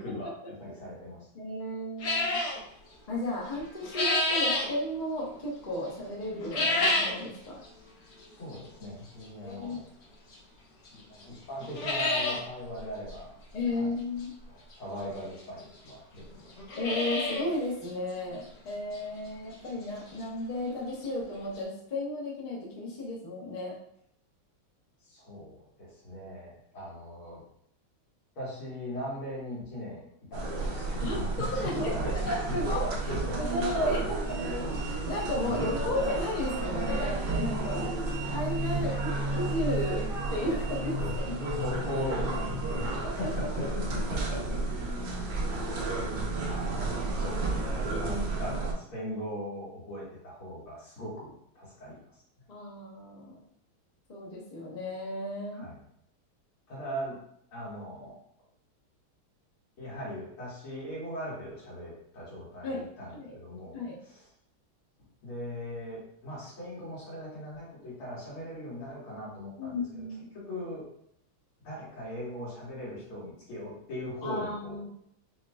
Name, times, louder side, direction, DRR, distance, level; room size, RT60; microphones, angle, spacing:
voice 1, 0.0-1.3 8.3-9.8 10.9-13.3 13.7-13.9 14.8-16.5 25.1-27.4 28.4-33.4 34.0-34.2 38.8-39.1 41.5-44.6 45.2-46.1 46.4-52.0 55.5-55.8 56.7-57.2 57.5-58.1 59.8-63.8 64.1-64.2 65.2-70.0 70.3-70.9 71.6-74.8, equal, 75° left, -7 dB, 2.8 m, -39 dB
voice 2, 1.3-2.4 3.1-7.6 9.4-9.8 13.5-14.3 16.7-23.8 31.0-32.8 33.4-34.0 34.9-37.9 38.3-41.4 43.0-43.3 52.5-53.4 54.1-55.7 62.6-62.8 63.1-63.3 63.7-64.0 69.6-70.3 74.2-74.9, left 1 dB, 35° left, -4 dB, 0.7 m, -34 dB
sound 1, 2.0-2.6 3.5-4.7 6.4-7.2 7.6-7.7 8.5-8.6 10.3-10.4 10.9-11.0 11.2-11.3 11.6-12.4 12.8-12.9 13.1-13.2 14.7-14.8 15.6-15.7 15.9-16.0 16.5-17.5 17.8-17.9 18.4-18.5 18.9-19.0 20.8-20.9 21.0-21.1 21.6-21.7, left 2 dB, 55° left, 1.4 m, -28 dB
sound 2, 30.3-48.7, right 2 dB, 65° right, 1.3 m, -32 dB
6.4 x 3.0 x 2.4 m, 0.71 s
omnidirectional pair, 2.4 m